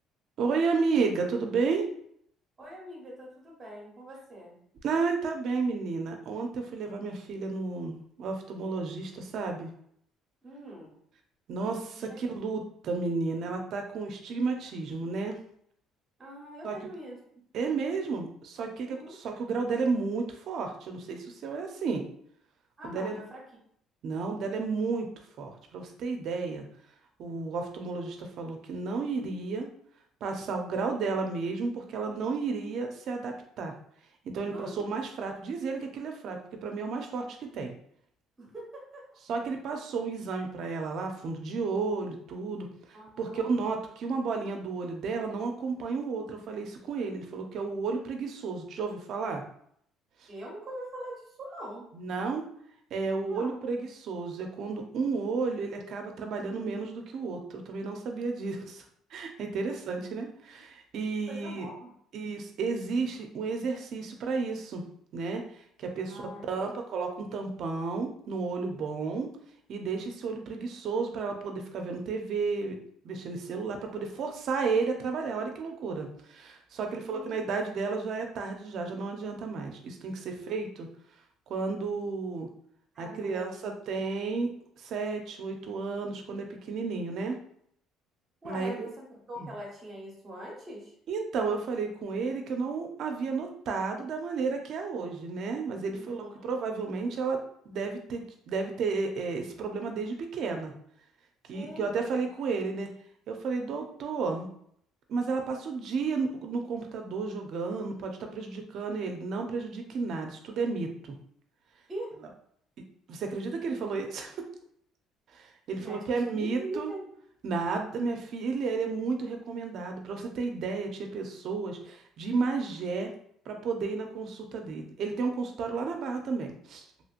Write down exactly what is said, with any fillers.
Oi, amiga, tudo bem? Oi, amiga, tá tudo bem com você? Ah, tá bem, menina. Ontem eu fui levar minha filha no oftalmologista, sabe? Hum, Nossa, e que aí? luta, menina. Ela tá com estigmatismo, né? Ah, eu Só que tenho isso. é mesmo, só que, Uhum. só que o grau dela é muito forte. Eu não sei se o seu é assim. O Ah, dela não, é, meu é fraquinho. não, o dela é muito forte. Para você ter ideia, o oftalmologista falou que não iria passar o grau dela mesmo, porque ela não iria se adaptar. Então ele passou o mais fraco. Diz ele que aquilo é fraco, porque para mim é o mais forte que tem. Só que ele passou o exame para ela lá, fundo de olho, tudo, porque eu Aham. noto que uma bolinha do olho dela não acompanha o outro. Eu falei isso com ele. Ele falou que é o olho preguiçoso. Tu já ouviu falar? Eu nunca ouvi falar disso, não. Não, é o olho Não. preguiçoso. É quando um olho ele acaba trabalhando menos do que o outro. Eu também não sabia disso. É interessante, né? Coisa E, nova. e existe um exercício para isso, né? Que a pessoa Ah, tampa, entendi. coloca um tampão no olho bom e deixa esse olho preguiçoso para ela poder ficar vendo T V, mexendo em celular, para poder forçar ele a trabalhar. Olha que loucura. Só que ele falou que na Entendi. idade dela já é tarde, já, já não adianta mais. Isso tem que ser feito quando a criança Adulto. tem sete, oito anos, quando é pequenininho, né? Ué, Aí você notou que ela tinha isso antes? então, eu falei com ele que eu não havia notado da maneira que é hoje, né? Mas ele falou que Uhum. provavelmente ela deve ter, deve ter é, esse problema desde pequena. Que, que eu até falei Eita. com ele, né? Eu falei, doutor, mas ela passa o dia no, no computador jogando, pode estar prejudicando ele. Não prejudique nada, isso tudo é mito. Ih, E você acredita que ele falou isso? Ele falou que é mito. acredito. Nada, minha filha, ele é muito recomendado. Para você ter ideia, tinha pessoas de Magé para poder ir na consulta dele. Ele tem um consultório lá na Barra também.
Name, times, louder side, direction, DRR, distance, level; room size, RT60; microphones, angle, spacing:
voice 1, 0.4-1.9 4.8-9.7 11.5-15.4 16.6-16.8 17.5-22.0 22.8-23.2 24.0-25.1 25.4-26.6 27.2-29.7 30.2-33.7 34.3-37.7 39.3-49.4 50.2-50.3 51.9-52.4 52.9-58.8 59.1-61.7 62.1-64.8 65.1-66.2 66.5-69.3 69.7-72.8 73.0-80.9 81.5-82.5 83.0-84.5 84.8-87.4 88.4-88.9 89.4-89.5 91.1-97.4 97.6-100.7 101.5-102.9 103.3-104.5 105.1-111.2 113.1-114.4 115.3-116.9 117.4-123.1 123.5-126.8, right 4 dB, 60° right, 4 dB, 0.5 m, -32 dB
voice 2, 2.6-4.6 10.4-10.9 12.0-12.2 16.2-17.2 18.9-19.2 22.8-23.4 34.5-34.9 38.4-39.0 42.9-43.4 50.3-51.8 53.2-53.6 61.0-61.9 66.1-66.5 76.8-77.4 82.9-83.7 88.4-90.9 95.9-96.5 101.5-102.2 111.9-112.1 115.8-117.1, right 1 dB, 25° right, -2 dB, 1.2 m, -42 dB
3.0 x 2.8 x 2.5 m, 0.67 s
cardioid pair, 130°, 0 cm